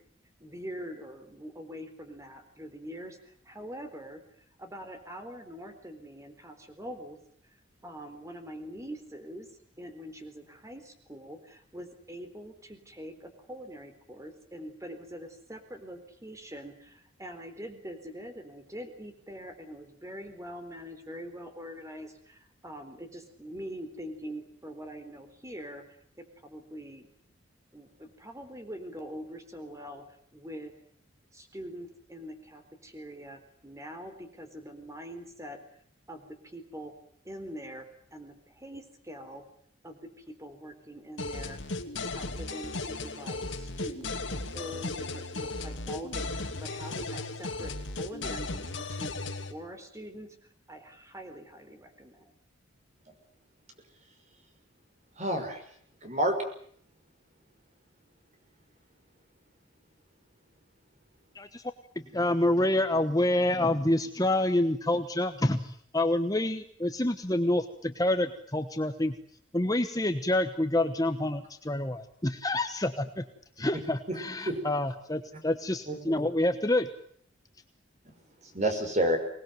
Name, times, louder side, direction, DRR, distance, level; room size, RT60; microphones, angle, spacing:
voice 1, 0.4-4.2 4.6-7.2 7.8-9.5 9.8-25.8 26.2-27.1 27.7-30.7 31.3-35.6 36.1-36.9 37.2-39.4 39.8-41.6 42.0-49.1 49.5-50.4 50.7-52.3, equal, 15° right, 7 dB, 3.9 m, -44 dB
sound 1, 41.2-49.5, left 3 dB, 70° left, 2.9 m, -36 dB
voice 2, 55.2-55.7 56.0-56.3 74.1-74.2 74.5-74.6 75.9-76.3 78.4-79.2, right 1 dB, 35° right, 6 dB, 5.9 m, -29 dB
voice 3, 62.1-69.1 69.5-73.2 73.6-76.9, left 1 dB, 20° left, 8 dB, 1.1 m, -27 dB
25.5 x 20.0 x 9.2 m, 0.64 s
head